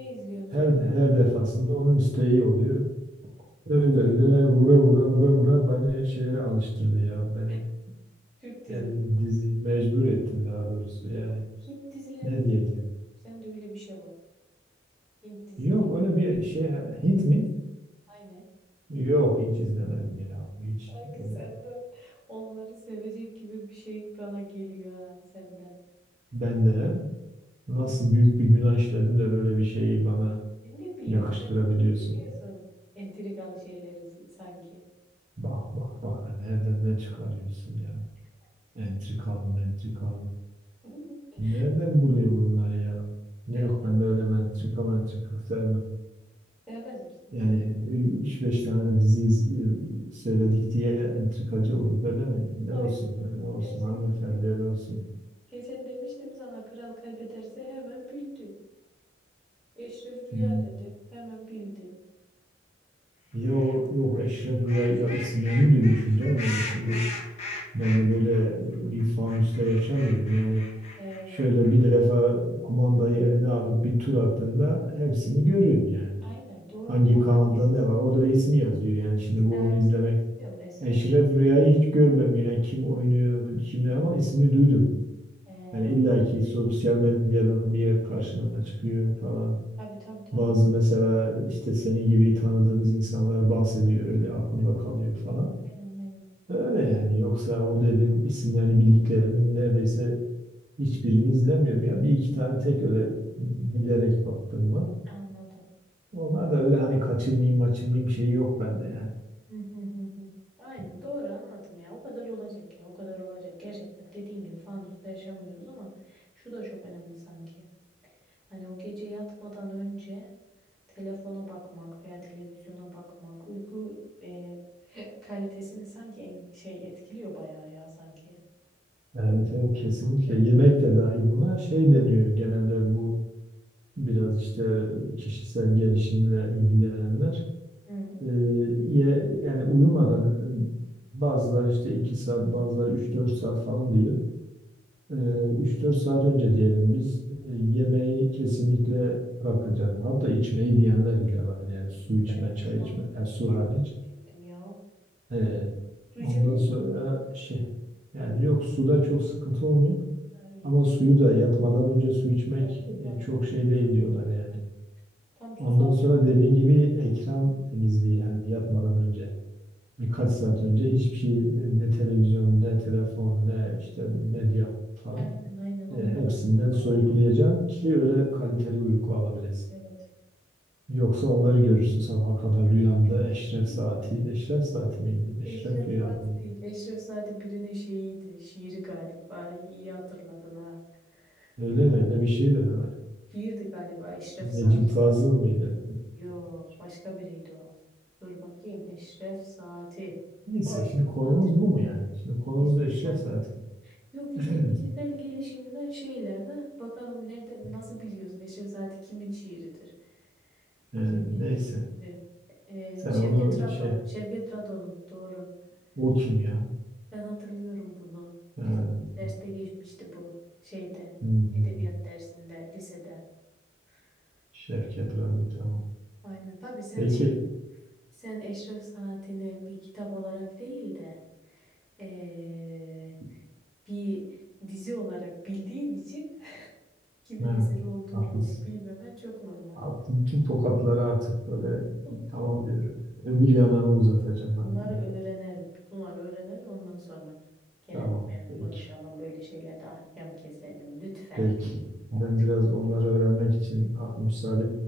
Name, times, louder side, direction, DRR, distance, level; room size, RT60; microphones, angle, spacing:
voice 1, 0.0-0.7 7.5-7.6 8.4-8.9 11.1-12.7 13.2-14.1 15.2-15.9 18.1-18.4 20.9-25.7 27.7-27.9 30.6-31.5 32.1-32.6 32.9-34.8 40.8-41.6 43.5-43.7 46.7-47.1 52.7-52.9 53.6-54.4 55.5-58.5 59.7-62.0 71.0-71.4 76.2-77.7 79.5-79.8 80.4-81.1 85.5-86.0 89.8-90.6 95.6-96.2 105.1-105.5 109.5-110.3 110.6-117.6 118.3-120.3 120.9-124.6 124.8-128.4 130.3-130.4 137.9-138.2 151.7-152.0 152.3-152.4 152.8-152.9 153.4-153.5 154.1-154.7 156.1-156.7 160.3-160.7 162.6-162.7 163.0-163.3 165.4-165.9 175.1-176.3 176.6-176.8 179.7-179.9 183.7-183.8 185.4-190.8 191.1-191.5 191.9-192.0 193.3-195.1 196.1-197.7 198.2-200.2 200.6-200.9 201.2-201.4 202.6-202.7 203.0-203.2 203.8-209.9 210.5-210.6 211.1-211.5 211.8-212.2 212.7-213.3 213.6-215.5 217.1-218.3 218.6-220.3 220.6-221.1 221.5-223.2 223.9-224.1 226.2-227.3 228.1-231.2 231.5-233.4 233.9-236.7 237.2-239.8 242.0-242.1 244.6-247.3 247.9-251.4, right 1 dB, ahead, -8 dB, 1.2 m, -40 dB
voice 2, 0.5-2.8 3.7-7.6 8.7-11.4 12.2-12.8 15.6-17.4 18.9-20.9 21.2-21.4 26.3-27.1 27.7-30.4 31.1-32.2 35.4-38.0 38.8-40.3 41.4-43.1 43.5-45.8 47.3-55.0 60.3-60.7 63.3-67.0 67.7-70.7 71.3-76.2 76.9-80.2 80.8-84.9 85.7-89.6 90.3-95.5 96.5-100.2 100.8-104.9 106.1-109.1 129.1-133.1 134.0-137.4 138.2-140.7 141.1-144.2 145.1-147.2 147.4-153.8 155.3-155.7 156.2-157.7 158.1-160.0 160.6-164.6 165.6-169.3 170.0-174.7 175.0-175.2 175.9-179.5 180.9-186.4 191.6-192.9 194.4-195.8 200.5-203.4 204.4-204.7 210.9-211.8 213.0-214.0 216.0-216.7 218.6-219.0 221.2-221.7 224.5-225.8 227.0-227.3 237.4-237.7 238.1-238.4 239.8-241.8 242.1-242.9 243.2-245.0 247.9-248.9 251.3-251.7 252.1-254.6, equal, 40° right, -4 dB, 0.5 m, -24 dB
sound 1, 63.5-63.8 64.2-68.5 68.7-68.8 69.0-71.8, left 3 dB, 35° left, 0.4 m, -38 dB
3.7 x 2.4 x 3.2 m, 1.0 s
head